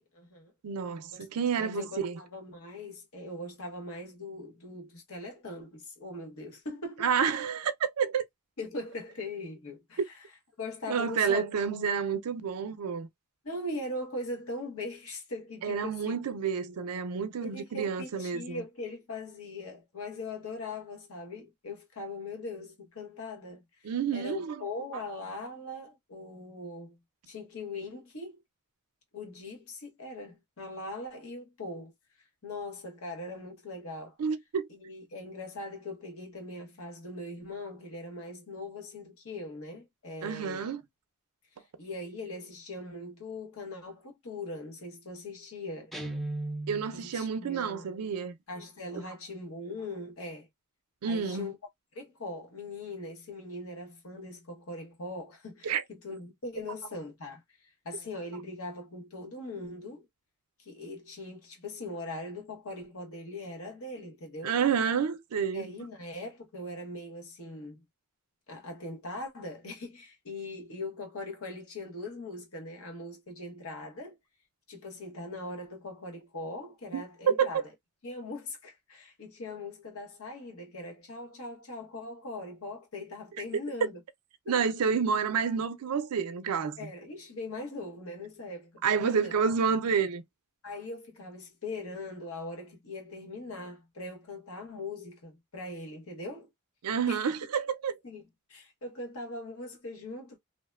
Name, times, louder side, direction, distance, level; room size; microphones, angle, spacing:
voice 1, 0.0-0.5 1.1-1.3 1.6-7.1 8.6-10.2 10.6-11.5 13.4-16.1 17.4-27.0 27.3-28.4 29.1-31.9 32.4-34.2 34.7-40.7 41.8-45.9 46.9-47.9 48.5-50.5 51.0-51.6 51.9-55.7 56.0-57.4 57.8-60.1 60.6-64.6 65.5-67.8 68.5-74.2 74.7-77.6 78.0-84.0 84.5-84.7 86.8-89.3 90.6-96.5 97.1-97.3 98.0-98.2 98.5-100.4, left 2 dB, 70° left, 0.9 m, -41 dB
voice 2, 0.6-2.2 7.0-8.3 10.9-13.1 15.6-18.6 23.8-24.6 34.2-34.7 40.2-40.8 46.7-48.3 51.0-51.5 55.6-55.8 64.4-65.7 76.9-77.6 84.5-86.8 88.8-90.2 96.8-98.0, right 6 dB, 90° right, 0.4 m, -29 dB
Guitar, 45.9-47.1, right 2 dB, ahead, 0.4 m, -36 dB
2.7 x 2.1 x 2.2 m
head